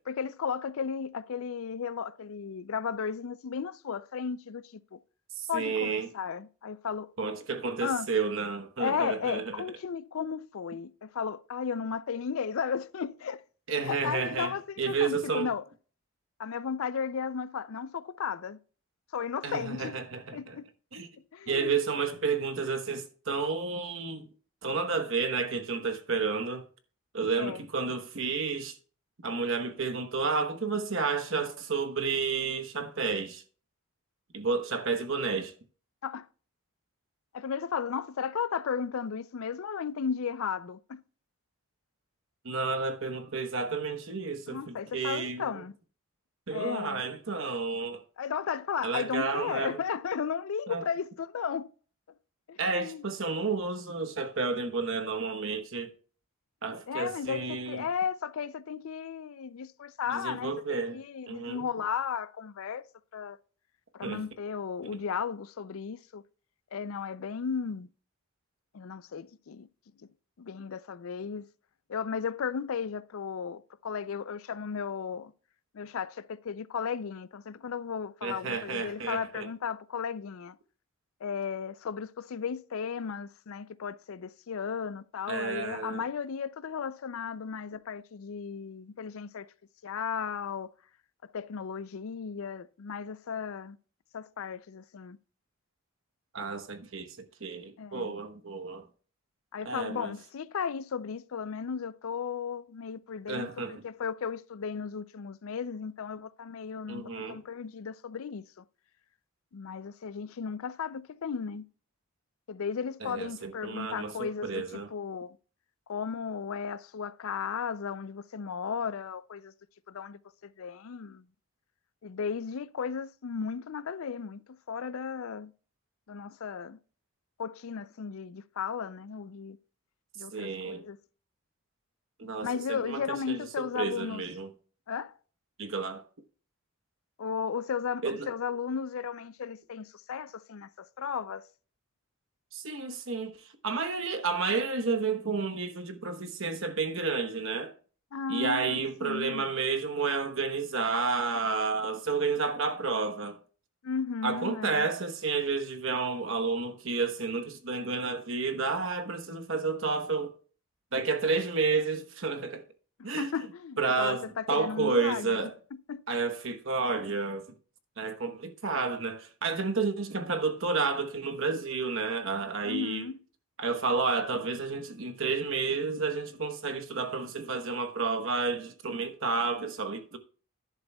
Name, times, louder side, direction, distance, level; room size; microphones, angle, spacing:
voice 1, 0.1-4.6 4.9-5.0 5.5-7.1 7.8-8.1 8.8-13.4 13.8-15.6 16.4-18.6 19.1-20.0 20.3-20.7 21.3-21.8 27.4-27.6 36.0-36.3 37.3-41.0 44.5-45.7 46.5-47.0 48.2-51.7 52.5-53.0 56.9-62.8 63.1-63.4 63.9-66.2 66.7-67.9 68.7-69.7 70.4-71.5 71.9-75.3 75.7-80.6 81.2-89.5 89.8-90.7 91.2-93.8 94.1-95.2 97.8-98.1 99.5-108.6 109.5-111.7 112.5-115.4 115.9-119.5 119.9-121.2 122.0-124.4 124.7-125.5 126.1-126.8 127.4-129.6 130.2-131.0 132.4-134.2 134.9-135.1 137.2-141.4 148.1-149.4 153.8-154.9 163.2-165.3 165.9-166.0 172.6-173.2, left 6 dB, 75° left, 0.4 m, -35 dB
voice 2, 5.4-6.1 7.2-9.6 13.7-15.5 19.4-20.6 20.9-21.1 21.5-24.3 24.6-26.6 27.1-28.8 29.2-33.4 34.3-35.5 42.4-45.6 46.5-48.0 48.8-49.8 50.7-50.9 52.6-55.9 56.6-57.9 60.1-61.0 61.3-61.6 64.0-64.2 78.2-79.5 85.3-86.0 96.3-98.8 99.6-100.1 103.3-103.8 106.9-107.4 113.0-114.9 130.3-130.8 132.2-134.5 135.6-136.0 138.0-138.3 142.5-143.3 143.6-147.7 148.3-153.4 154.2-160.4 160.9-162.6 163.0-163.3 163.8-165.5 166.1-167.4 168.0-173.1 173.6-180.2, right 4 dB, 65° right, 1.0 m, -31 dB
11.5 x 10.5 x 2.3 m
head